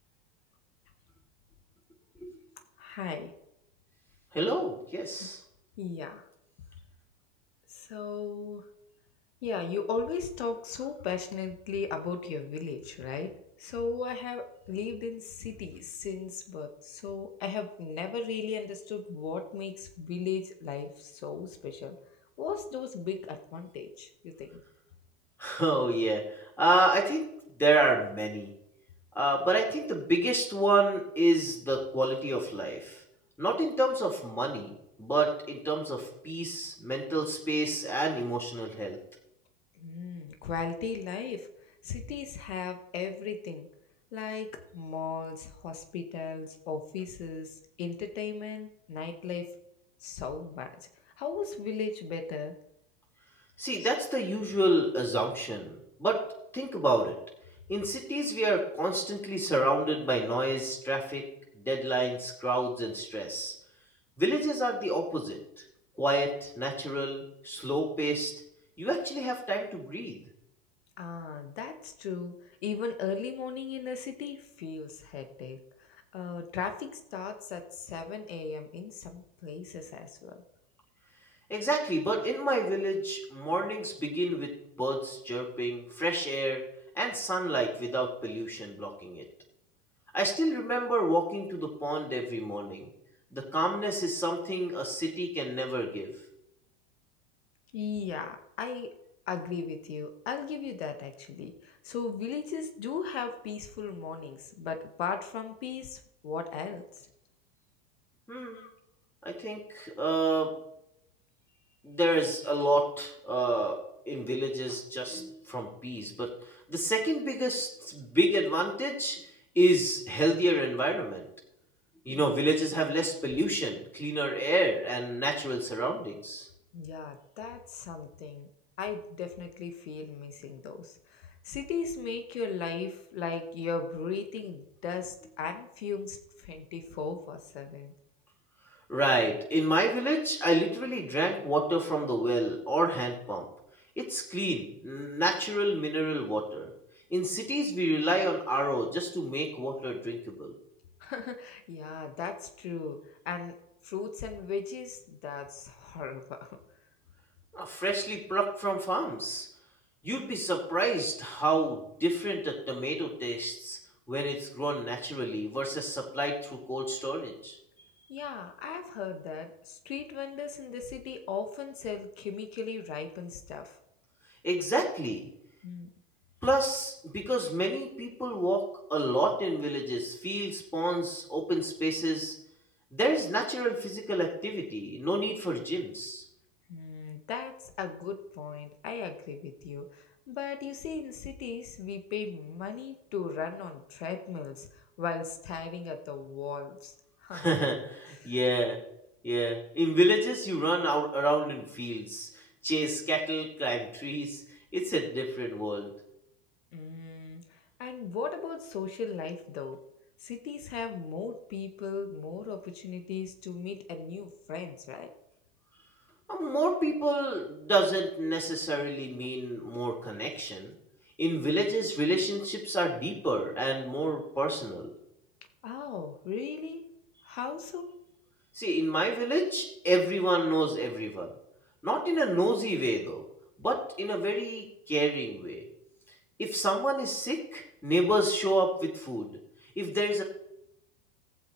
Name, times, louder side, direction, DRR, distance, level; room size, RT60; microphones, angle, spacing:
voice 1, 2.8-3.3 5.2-5.3 5.8-6.3 7.7-8.7 9.4-13.3 13.6-22.0 22.4-24.6 39.8-43.7 44.1-44.5 44.7-49.5 50.0-50.7 51.2-52.5 53.8-53.9 71.0-80.3 97.7-98.9 99.3-107.1 108.5-108.7 122.1-122.2 126.7-128.5 128.8-137.9 151.0-153.5 153.8-156.6 168.1-173.8 175.6-175.9 186.7-196.9 197.2-197.5 198.2-198.3 206.7-209.8 210.2-215.1 225.6-226.8 227.2-227.9, left 6 dB, 75° left, 7 dB, 1.9 m, -37 dB
voice 2, 4.3-5.4 25.4-27.2 27.6-28.5 29.1-33.0 33.4-34.7 35.0-39.0 53.6-56.2 56.5-57.2 57.7-61.2 61.5-63.5 64.2-65.6 66.0-68.3 68.8-70.2 81.5-84.5 84.8-86.6 86.9-89.2 90.1-92.9 93.3-96.1 108.3-108.7 109.2-110.5 111.8-113.8 114.1-119.2 119.5-121.3 122.0-126.5 138.9-143.5 144.0-146.7 147.1-150.5 157.5-159.5 160.0-163.8 164.1-167.6 174.4-175.2 176.4-178.6 178.9-182.3 182.9-186.3 197.3-198.8 199.2-204.4 204.7-205.9 216.3-220.7 221.2-224.9 228.5-231.3 231.8-233.2 233.6-235.6 236.4-239.3 239.8-240.2, right 1 dB, 5° left, 1 dB, 4.2 m, -29 dB
18.0 x 7.6 x 4.4 m, 0.80 s
hypercardioid pair, 105°, 31 cm